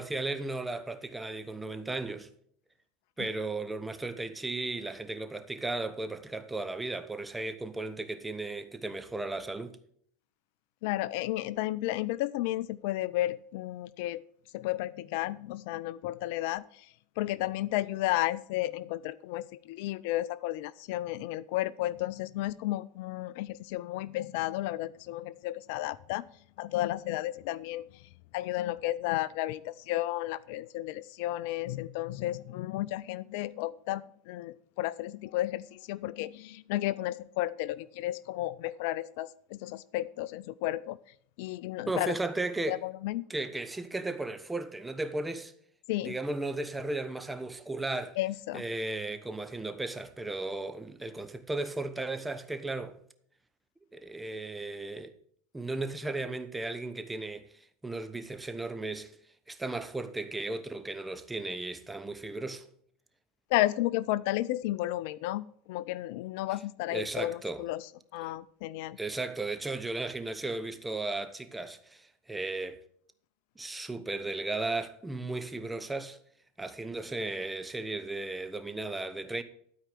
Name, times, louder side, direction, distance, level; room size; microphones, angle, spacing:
voice 1, 0.0-2.3 3.2-9.8 41.9-42.8 43.3-45.5 46.0-48.2 48.5-53.0 53.9-55.1 55.5-57.5 57.8-59.1 59.5-62.7 66.9-67.6 69.0-72.8 73.6-76.2 76.6-79.4, right 2 dB, 10° right, 1.1 m, -35 dB
voice 2, 10.8-14.2 14.5-26.2 26.6-28.0 28.3-41.0 41.4-42.2 42.7-43.3 45.9-46.2 48.2-48.7 63.5-69.0, left 15 dB, 65° left, 0.4 m, -33 dB
12.5 x 4.7 x 8.5 m
hypercardioid pair, 95°, 0 cm